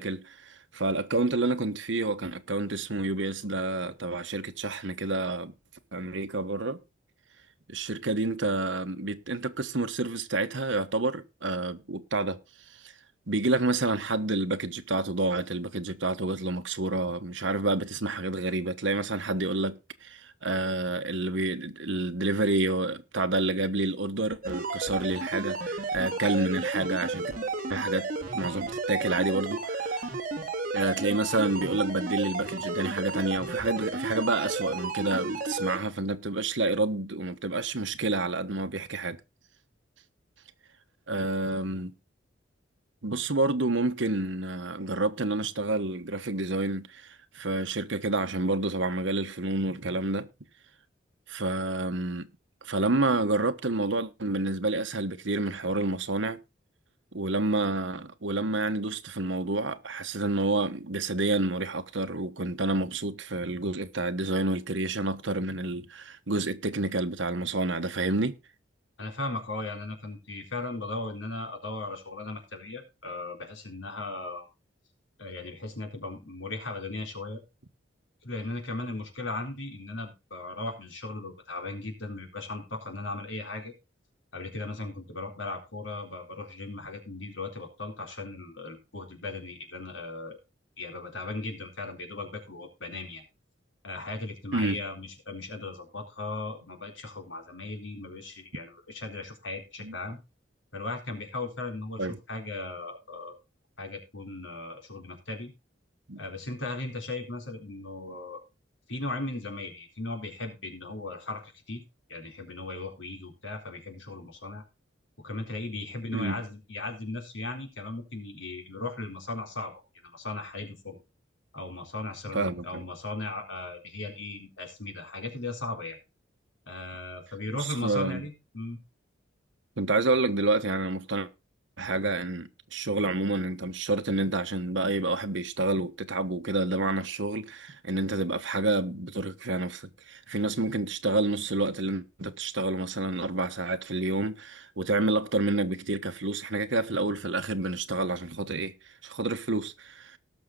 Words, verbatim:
فالاكونت اللي انا كنت فيه هو كان اكونت اسمه يو بي اس، ده تبع شركة شحن كده في امريكا بره. الشركة دي انت بيت... انت الكاستمر سيرفيس بتاعتها يعتبر آه وبتاع ده. بيجي لك مثلا حد الباكج بتاعته ضاعت، الباكج بتاعته جات له مكسورة، مش عارف بقى، بتسمع حاجات غريبة. تلاقي مثلا حد يقول لك آه اللي بي... الدليفري بتاع ده اللي جاب لي الاوردر كسر لي الحاجة، آه كل من الحاجة، عشان كده في حاجات معظم بتتاكل عادي برضو. آه، تلاقي مثلا بيقول لك بدل لي الباكج اداني حاجه تانية، وفي حاجات في حاجه بقى اسوأ من كده بتسمعها، فانت ما بتبقاش لاقي رد، وما بتبقاش مشكله على قد ما هو بيحكي حاجه. آم، بص برضو ممكن آه، جربت ان انا اشتغل جرافيك ديزاين في شركه كده، عشان برضو طبعا مجال الفنون والكلام ده. ف فلما جربت الموضوع ده كان بالنسبه لي اسهل بكتير من حوار المصانع. ولما ولما يعني دوست في الموضوع حسيت ان هو جسديا مريح اكتر، وكنت انا مبسوط في الجزء بتاع الديزاين والكرييشن اكتر من الجزء التكنيكال بتاع المصانع ده، فاهمني؟ انا فاهمك اه. يعني انا كنت فعلا بدور ان انا ادور على شغلانه مكتبيه، آه، بحيث انها آه، يعني بحيث انها تبقى مريحه بدنيا شويه. لان انا كمان المشكله عندي ان انا بروح من الشغل ببقى تعبان جدا، ما بيبقاش عندي طاقه ان انا اعمل اي حاجه. قبل كده مثلا كنت بروح بلعب كوره، ب- بروح جيم، حاجات من دي. دلوقتي بطلت عشان ال- الجهد البدني اللي انا آه، يعني ببقى تعبان جدا فعلا، يا دوبك باكل وبنام يعني. آه، حياتي امم. الاجتماعيه مش مش قادر اظبطها، ما بقتش اخرج مع زمايلي، ما بقتش يعني ما بقتش قادر اشوف حياتي بشكل عام. فالواحد كان بيحاول فعلا ان هو طيب. يشوف حاجه آه، حاجه تكون آه، شغل مكتبي. آه، بس انت هل انت شايف مثلا انه آه، في نوعين من زمايلي، في نوع بيحب ان هو الحركه كتير، يعني يحب ان هو يروح ويجي وبتاع، فبيحب شغل المصانع. وكمان تلاقيه بيحب ان هو امم. يعذب يعذب نفسه، يعني كمان ممكن ي- يروح للمصانع صعبه، يعني مصانع حديد الفرن، او مصانع سيراميك، فاهمك. او مصانع آه، اللي هي الايه الاسمده، حاجات اللي هي صعبه يعني. آه، فبيروح بص للمصانع آه، دي. مم. كنت عايز اقول لك دلوقتي، يعني انا مقتنع بحاجه، ان الشغل عموما انت مش شرط ان انت عشان بقى يبقى واحد بيشتغل وبتتعب وكده ده معنى الشغل ان انت تبقى في حاجه بترهق فيها نفسك. في ناس ممكن تشتغل نص الوقت اللي انت بتشتغله، مثلا اربع ساعات في اليوم، وتعمل اكتر منك بكتير كفلوس. احنا كده كده في الاول في الاخر بنشتغل عشان خاطر ايه؟ عشان خاطر الفلوس.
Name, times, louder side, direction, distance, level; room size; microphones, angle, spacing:
voice 1, 0.0-5.5 5.9-6.8 7.7-12.4 12.8-12.9 13.3-27.3 27.7-28.1 28.3-30.1 30.7-39.2 41.1-41.9 43.0-50.3 51.3-52.3 52.6-56.4 57.1-68.4 94.5-94.8 99.8-99.9 102.0-102.2 106.1-106.2 116.1-116.4 122.3-122.8 127.6-128.2 129.8-131.3 131.8-148.7 149.0-150.2, right 2 dB, 75° right, 1.2 m, -29 dB
sound 1, 24.4-35.8, right 3 dB, 45° right, 2.3 m, -32 dB
voice 2, 69.0-74.5 75.2-77.4 78.2-83.7 84.3-90.4 90.8-93.2 93.8-100.2 100.7-103.4 103.8-105.5 106.2-108.4 108.9-111.8 112.1-114.6 115.2-121.0 121.5-126.0 126.7-128.8, left 2 dB, 75° left, 4.0 m, -37 dB
19.0 x 6.5 x 3.9 m
head